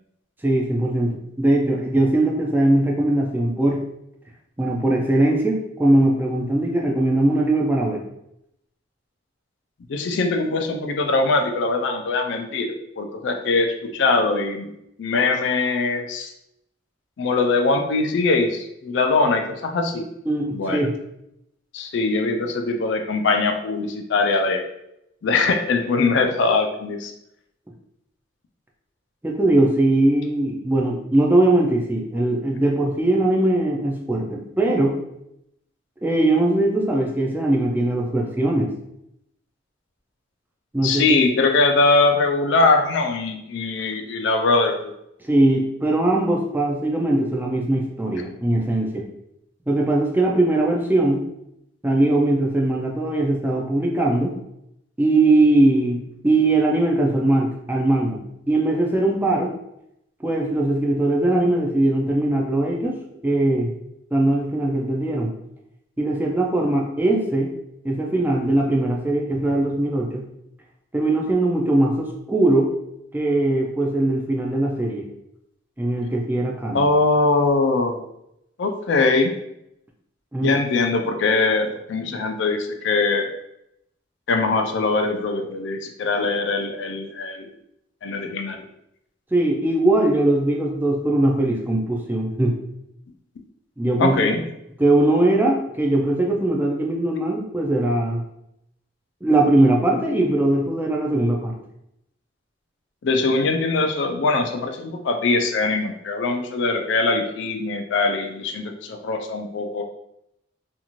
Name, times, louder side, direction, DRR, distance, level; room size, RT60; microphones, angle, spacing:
voice 1, 0.4-3.8 4.6-8.0 20.3-21.0 29.2-34.9 36.0-38.7 40.7-41.1 45.3-49.1 49.7-51.2 51.8-54.3 55.0-58.2 58.5-59.5 60.2-63.7 64.1-65.3 66.0-67.5 67.8-70.2 70.9-72.7 73.1-75.0 75.8-76.9 80.3-80.5 89.3-92.5 93.8-94.3 94.8-98.2 99.2-101.6, right 1 dB, 10° right, 0 dB, 0.3 m, -20 dB
voice 2, 9.9-14.7 15.0-16.3 17.2-20.0 20.5-20.9 21.7-24.6 25.2-27.1 40.8-44.9 76.7-78.0 78.6-79.3 80.4-83.3 84.3-87.5 88.0-88.6 94.0-94.4 103.0-109.8, left 3 dB, 60° left, 5 dB, 0.4 m, -22 dB
2.6 x 2.4 x 2.9 m, 0.80 s
head